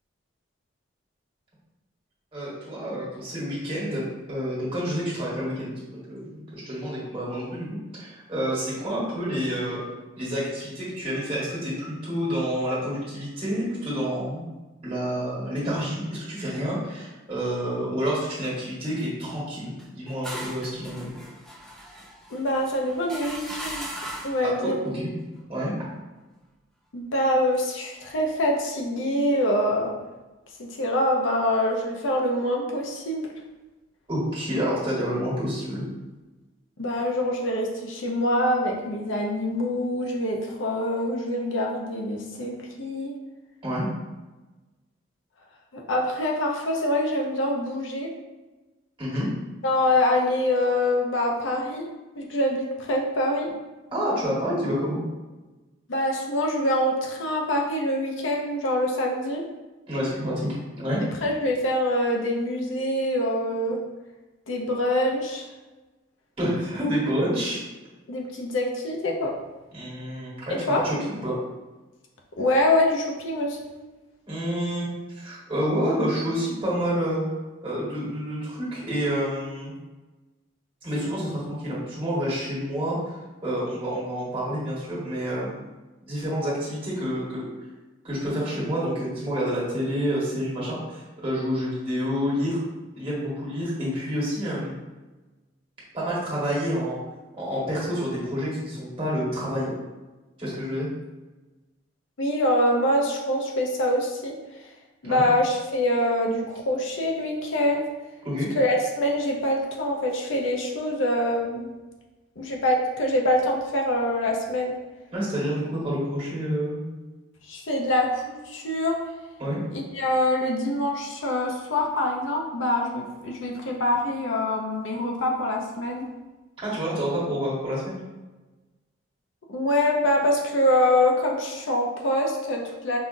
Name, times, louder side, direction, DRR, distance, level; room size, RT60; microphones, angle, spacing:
voice 1, 2.3-9.8 10.2-14.4 14.8-21.1 24.4-25.1 25.5-25.7 34.1-35.8 43.6-43.9 49.0-49.3 53.9-55.0 59.9-61.0 66.4-67.6 69.7-70.6 70.8-71.4 74.3-77.2 77.6-79.7 80.8-83.1 83.4-85.7 86.1-87.5 88.0-92.6 92.9-94.8 95.9-97.0 97.3-99.7 100.4-100.9 105.0-105.2 108.2-108.5 115.1-116.8 119.4-119.6 126.6-128.0, equal, 25° right, -7 dB, 1.4 m, -28 dB
sound 1, 19.8-24.5, equal, 5° left, 0.4 m, -38 dB
voice 2, 22.3-23.9 24.2-24.8 26.9-29.9 30.6-33.3 36.8-43.1 45.7-48.1 49.6-51.9 52.2-53.5 55.9-59.5 61.0-63.8 64.5-65.4 68.1-69.3 70.5-70.8 72.4-73.7 102.2-104.3 105.0-107.9 108.5-111.7 112.4-114.8 117.5-119.0 119.7-126.1 129.5-133.0, left 1 dB, 75° left, 0 dB, 0.6 m, -25 dB
5.4 x 2.4 x 2.6 m, 1.2 s
head